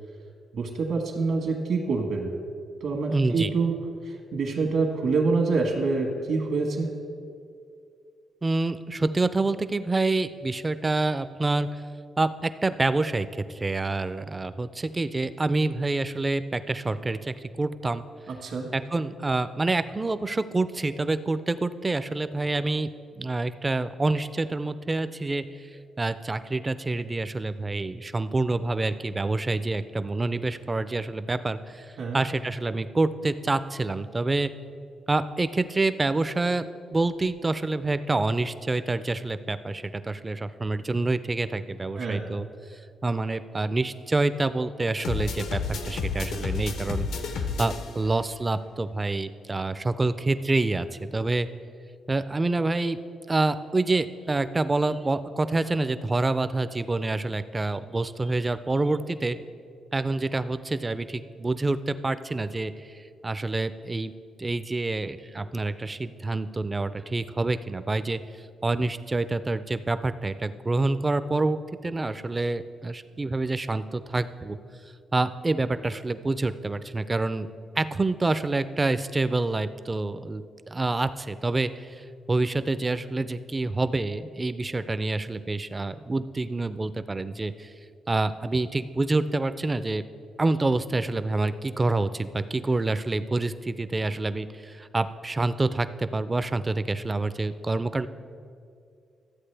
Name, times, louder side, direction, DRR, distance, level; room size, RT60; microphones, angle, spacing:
voice 1, 0.5-2.3 2.8-3.7 4.0-6.9 18.3-18.7 32.0-32.2 41.9-42.3, right 4 dB, 70° right, 2 dB, 1.4 m, -26 dB
voice 2, 3.1-3.5 8.4-11.8 12.2-18.0 18.7-25.7 26.0-34.5 35.1-36.6 36.9-47.1 47.3-50.9 51.1-51.5 52.1-53.0 53.3-59.4 59.9-64.1 64.4-68.2 68.6-74.6 75.1-77.5 77.8-87.7 88.1-90.0 90.4-98.1, right 2 dB, 20° right, 13 dB, 0.4 m, -27 dB
sound 1, 45.0-48.2, left 4 dB, 80° left, 0.7 m, -31 dB
13.0 x 8.1 x 3.3 m, 2.3 s
cardioid pair, 110°, 0 cm